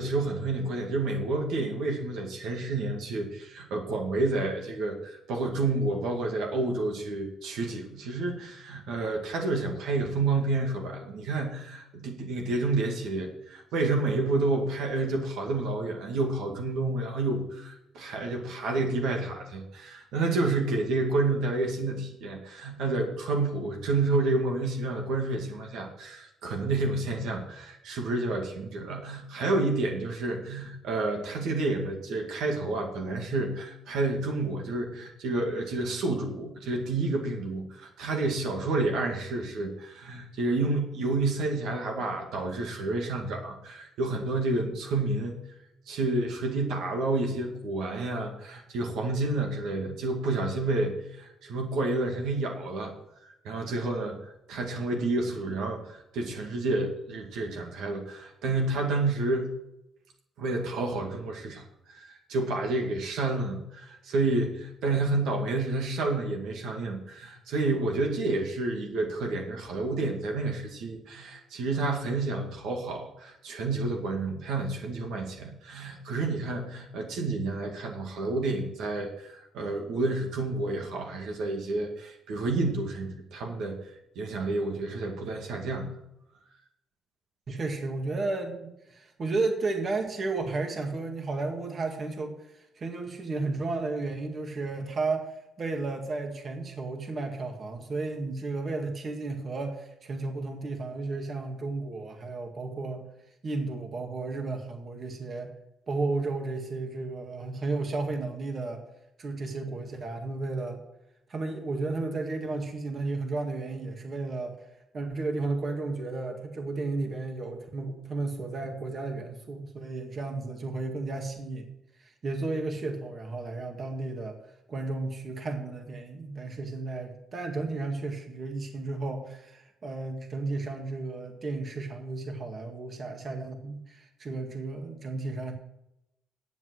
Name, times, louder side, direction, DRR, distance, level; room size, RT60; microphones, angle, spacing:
voice 1, 0.0-45.4 45.9-52.9 53.2-59.5 60.4-83.8 84.2-85.9, right 2 dB, 85° right, 2 dB, 2.2 m, -30 dB
voice 2, 87.5-95.3 95.6-103.0 103.4-105.5 105.9-108.8 109.2-110.8 111.3-114.6 114.9-121.7 122.0-124.4 124.7-135.5, right 3 dB, 45° right, 4 dB, 2.0 m, -33 dB
11.0 x 8.1 x 6.3 m, 0.86 s
cardioid pair, 90°, 0 cm